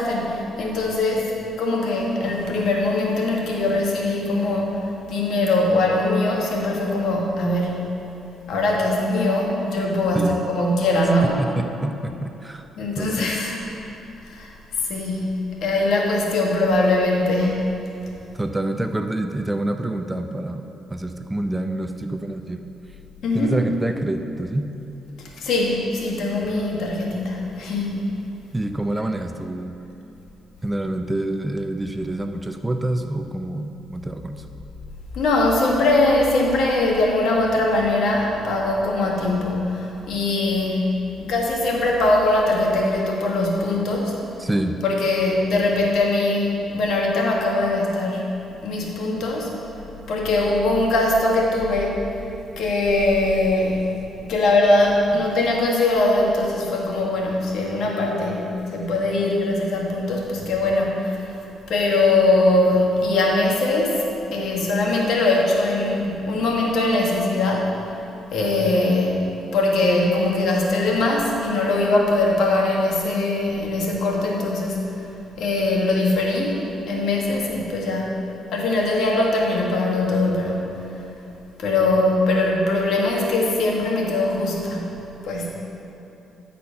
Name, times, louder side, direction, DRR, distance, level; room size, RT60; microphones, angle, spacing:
voice 1, 0.0-8.0 8.5-11.4 12.8-13.6 14.2-14.5 14.9-15.3 15.6-17.7 23.2-23.5 25.2-28.0 35.1-40.9 41.2-44.2 44.8-48.3 48.6-49.5 50.1-52.0 52.6-53.8 54.2-61.4 61.7-64.0 64.3-67.7 68.3-69.2 69.5-74.9 75.4-78.2 78.5-80.8 81.6-85.5, left 2 dB, 75° left, -1 dB, 1.5 m, -21 dB
voice 2, 11.4-12.7 13.0-13.3 18.3-22.6 23.3-24.7 28.5-29.8 30.6-34.5 44.4-44.7, right 1 dB, 15° right, 6 dB, 0.5 m, -27 dB
12.5 x 4.3 x 5.5 m, 2.8 s
cardioid pair, 90°, 0 cm